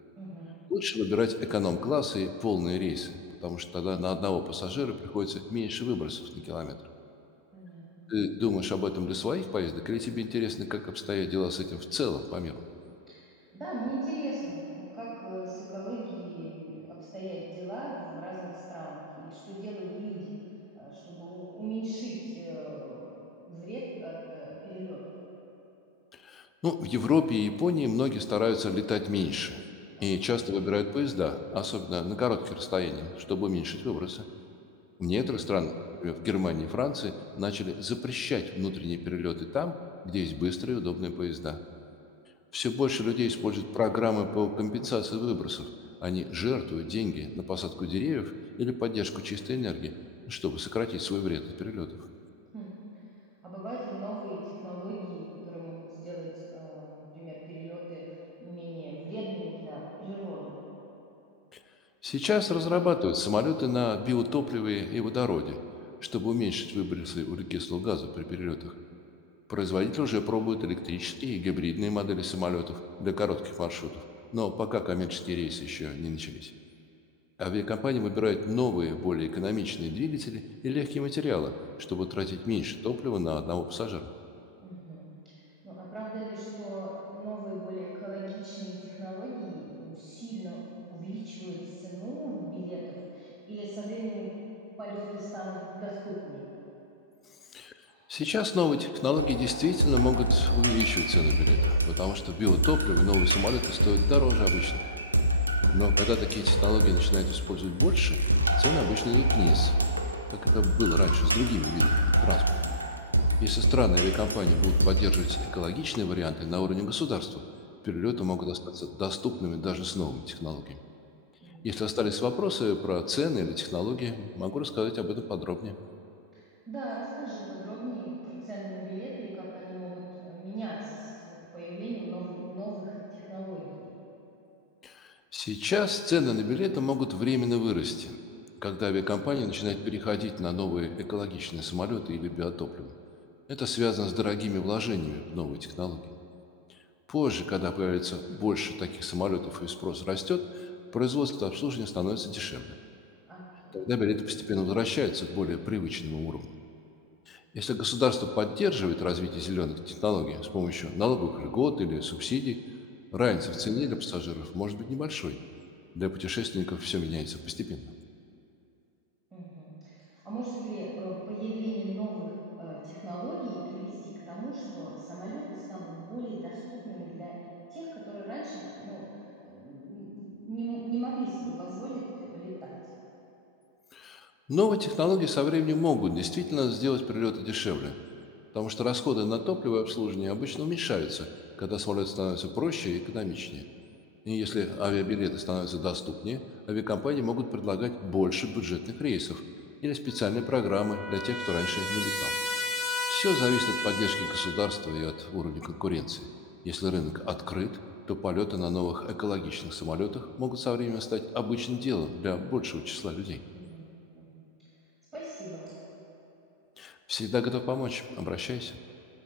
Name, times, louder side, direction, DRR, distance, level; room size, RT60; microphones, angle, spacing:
voice 1, 0.2-0.5 7.5-8.1 13.1-13.2 13.5-20.3 20.8-25.0 30.0-30.4 35.2-35.5 52.5-52.7 53.4-60.6 70.6-70.9 82.1-82.2 84.6-85.1 85.6-90.6 90.9-94.3 94.8-96.5 97.9-98.0 105.5-105.9 112.5-112.7 118.0-118.3 121.4-121.7 126.7-134.0 139.3-139.5 153.3-153.8 154.2-154.3 163.2-163.6 169.3-177.3 177.7-182.8 194.5-194.8 213.5-213.8 214.1-214.4 215.1-215.7, right 1 dB, 20° right, -7 dB, 1.4 m, -39 dB
voice 2, 0.7-6.8 8.1-12.6 26.1-29.6 30.0-34.3 35.0-35.7 36.0-39.7 40.0-41.6 42.5-45.7 46.0-48.3 48.6-49.9 50.3-52.0 62.0-65.6 66.0-68.7 69.5-74.0 74.3-76.5 77.4-81.6 81.9-84.0 97.5-97.7 98.1-104.8 105.7-108.2 108.6-109.8 110.3-112.4 113.4-117.4 117.8-120.8 121.6-125.7 134.8-138.2 138.6-142.9 143.5-146.0 147.1-152.7 153.7-156.5 157.3-162.6 163.1-165.4 165.9-167.8 183.9-187.9 188.5-191.3 191.6-193.6 194.3-199.4 199.8-202.3 203.1-206.3 206.6-207.8 208.1-213.4 216.8-218.8, left 5 dB, 25° left, 10 dB, 0.3 m, -30 dB
sound 1, 99.2-115.7, equal, 80° right, 0.3 m, -24 dB
Trumpet, 200.1-204.8, left 2 dB, ahead, 0.7 m, -33 dB
8.9 x 4.0 x 5.2 m, 2.9 s
figure-of-eight pair, 90°, 0 cm